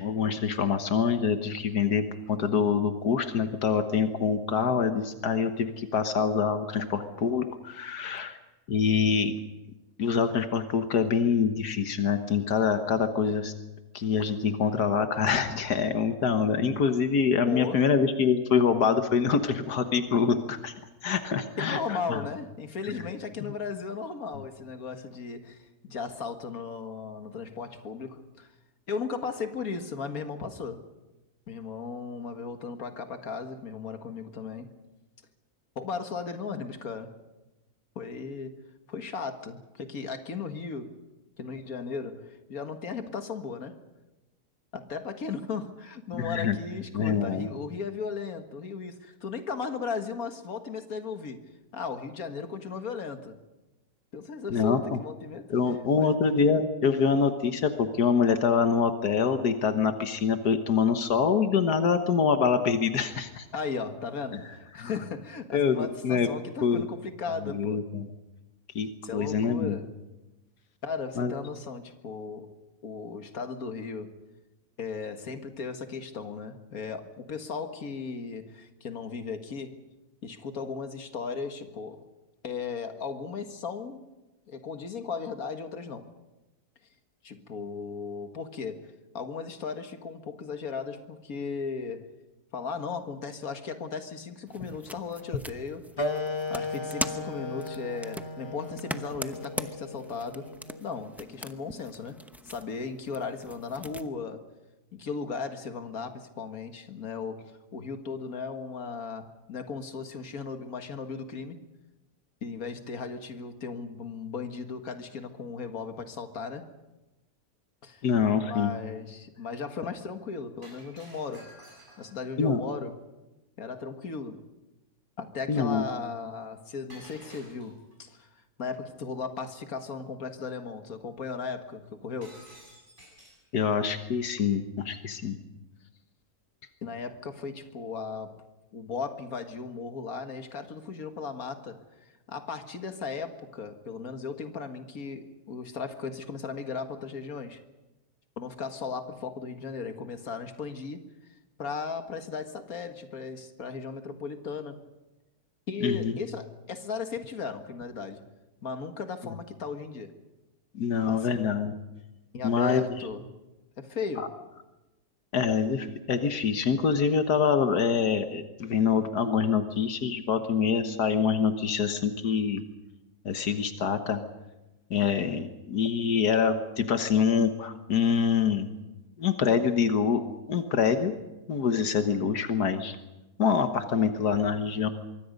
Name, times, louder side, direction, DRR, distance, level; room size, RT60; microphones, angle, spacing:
voice 1, 0.0-8.4 8.7-9.4 10.0-13.5 13.9-20.7 21.0-22.2 46.1-46.6 46.9-47.5 54.5-54.8 55.5-63.5 64.8-64.9 65.5-66.3 66.6-66.8 67.4-68.1 68.8-69.8 71.2-71.3 118.0-118.7 122.4-122.6 125.5-125.8 133.5-135.4 155.8-156.2 160.7-161.7 162.4-162.8 164.2-164.3 165.3-172.6 173.3-174.2 174.9-178.7 179.2-181.1 181.5-183.0 183.4-184.9, left 6 dB, 90° left, 7 dB, 1.8 m, -25 dB
voice 2, 17.5-17.9 21.6-28.5 28.9-30.8 31.5-34.7 35.8-37.1 38.0-38.6 38.9-40.9 41.4-43.7 44.7-53.4 54.1-55.5 56.0-56.2 63.5-67.8 69.0-69.9 70.8-72.5 72.8-74.1 74.8-79.8 80.2-82.1 82.4-84.0 84.5-86.1 87.2-92.1 92.5-95.8 96.5-100.5 100.8-102.2 102.4-104.4 104.9-111.6 112.4-116.7 117.8-121.5 122.0-122.9 123.6-124.5 125.2-128.3 128.6-132.4 136.8-138.4 138.7-147.6 148.4-151.0 151.6-154.8 155.7-158.3 158.6-160.2 161.1-161.4 162.3-163.3 163.8-164.3, left 5 dB, 65° left, 7 dB, 2.1 m, -36 dB
sound 1, 94.5-104.1, equal, ahead, 0.6 m, -41 dB
Wind instrument woodwind instrument, 96.0-101.1, left 2 dB, 20° left, 1.0 m, -36 dB
Shatter, 120.6-122.3 126.9-127.9 132.2-133.5, equal, 30° right, 8.0 m, -52 dB
24.5 x 24.0 x 5.3 m, 1.0 s
omnidirectional pair, 1.6 m